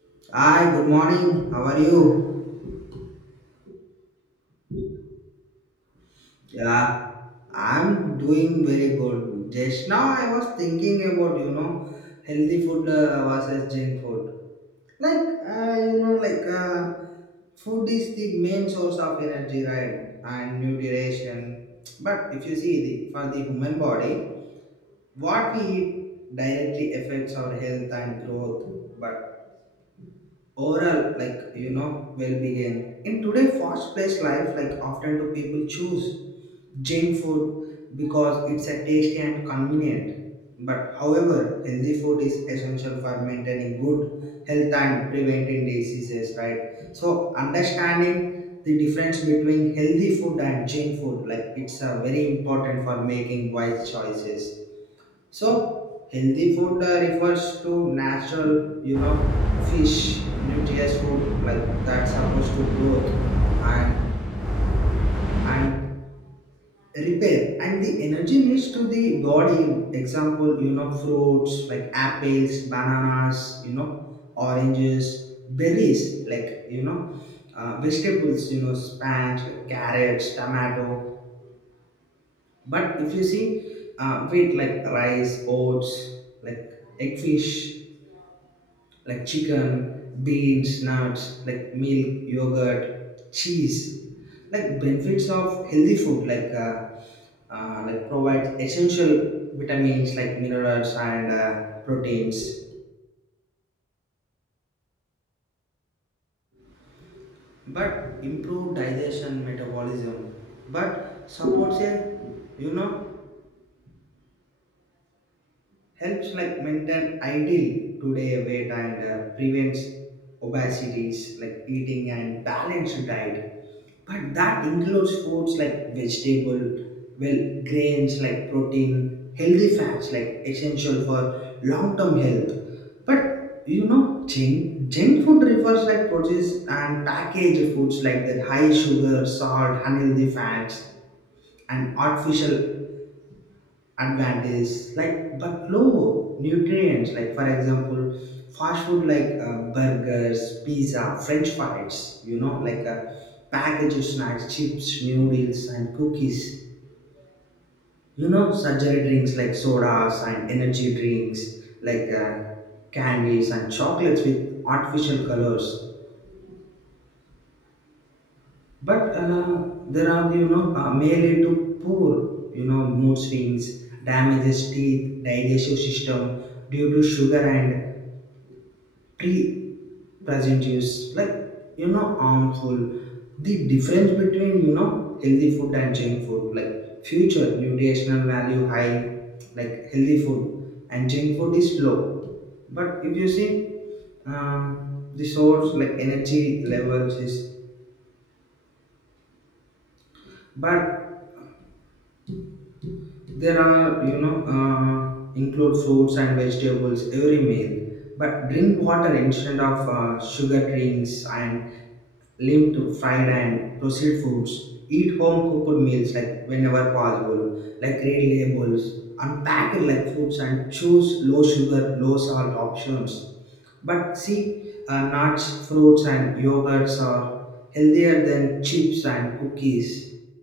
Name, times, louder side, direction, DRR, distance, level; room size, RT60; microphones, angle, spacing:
voice 1, 0.3-2.3 2.6-3.0 4.7-4.8 6.5-6.9 7.5-11.7 12.2-14.2 15.0-16.9 17.7-21.5 22.0-24.2 25.2-25.8 26.3-29.1 30.0-30.1 30.6-36.1 36.7-37.5 37.9-40.0 40.6-44.0 44.5-46.6 46.9-48.2 48.7-54.5 55.3-55.6 56.1-59.2 59.6-63.0 63.6-63.9 64.6-64.9 65.4-65.8 66.9-73.9 74.4-75.2 75.5-77.0 77.5-81.0 82.6-83.5 84.0-86.1 86.4-86.5 87.0-87.7 88.1-88.3 89.1-89.8 90.1-92.8 93.3-94.0 94.5-96.8 97.5-101.6 101.9-102.5 107.7-110.2 110.5-111.0 111.3-113.0 116.0-117.7 118.0-119.8 120.4-123.3 124.1-126.7 127.2-129.0 129.4-131.3 131.6-132.4 133.1-133.2 133.7-140.8 141.7-142.6 144.0-148.1 148.5-153.0 153.5-156.5 158.2-161.5 161.8-162.4 162.9-164.4 164.6-165.7 166.4-166.5 168.8-171.5 171.8-172.2 172.5-173.7 174.0-176.3 176.7-177.8 179.2-179.5 180.2-181.3 181.8-182.9 183.4-184.9 185.2-186.6 187.0-189.1 189.5-190.4 190.9-192.0 192.7-193.5 194.2-194.8 195.1-197.4 200.2-200.8 202.3-202.4 202.8-202.9 203.3-205.1 205.3-207.7 208.2-211.6 212.4-214.6 214.9-217.4 217.8-218.9 219.2-223.2 223.8-224.5 224.9-227.2 227.7-230.2, right 1 dB, 60° right, -1 dB, 0.7 m, -22 dB
sound 1, 58.9-65.7, equal, ahead, 0.4 m, -23 dB
3.5 x 2.5 x 2.7 m, 1.1 s
head